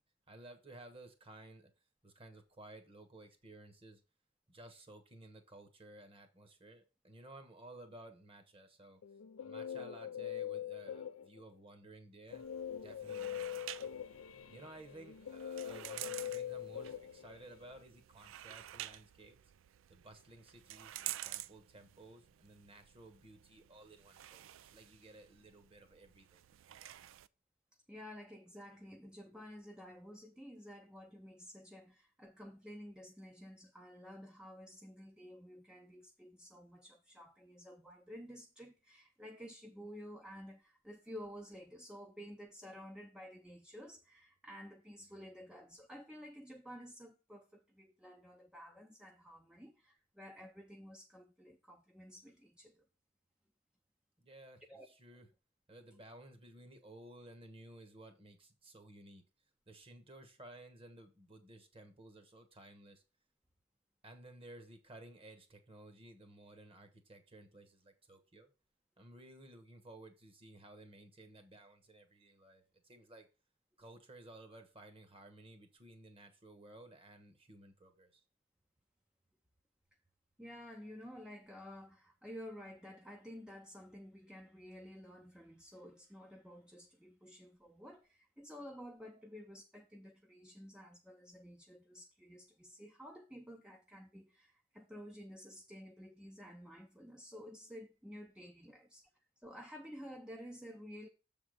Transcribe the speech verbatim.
I love to have those kind those kinds of quiet local experiences, just soaking in the culture and atmosphere. And you know I'm all about matcha, so a matcha latte with a view of Wandering Deer, definitely. You know, I think uh, one of the things I'm most excited about is the contrast in landscapes, the bustling cities, the trampled temples, and the natural beauty all in one place. Like you get a little bit of everything. Yeah, like exactly. The Japan is a diversity. Is that what you makes such a, a complaining destinations? I loved how a single day you can be experiencing so much of shopping is a vibrant district like a Shibuya and a few hours later. So being that surrounded by the natures and the peaceful in the garden. So I feel like Japan is so perfect to be planned on the balance and harmony where everything was complete complements with each other. Yeah, it's true. Uh, the balance between the old and the new is what makes it so unique. The Shinto shrines and the Buddhist temples are so timeless. And then there's the cutting edge technology, the modern architecture in places like Tokyo. I'm really looking forward to seeing how they maintain that balance in everyday life. It seems like culture is all about finding harmony between the natural world and human progress. Yeah, and you know, like uh, you're right that I think that's something we can really learn from it. So it's not about just to be pushing forward. It's all about but to be respecting the traditions as well as the nature. It was curious to be see how the people can, can be approaching the sustainabilities and mindfulness. So it's a new daily lives. So I have been heard there is a real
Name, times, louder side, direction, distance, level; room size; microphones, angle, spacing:
voice 1, 0.3-1.7 2.0-4.0 4.5-9.0 9.4-13.8 14.5-19.5 19.9-26.5 54.2-55.3 55.7-59.3 59.7-63.0 64.0-68.5 69.0-73.3 73.8-78.2, right 2 dB, 25° right, 1.1 m, -56 dB
Guitar, 9.0-11.5 12.3-17.7, left 9 dB, 75° left, 0.4 m, -43 dB
sound 1, 12.3-27.3, right 14 dB, 70° right, 0.3 m, -50 dB
voice 2, 27.9-52.9 54.7-54.9 55.9-56.0 80.4-101.1, equal, 5° right, 0.5 m, -52 dB
7.0 x 3.6 x 6.4 m
head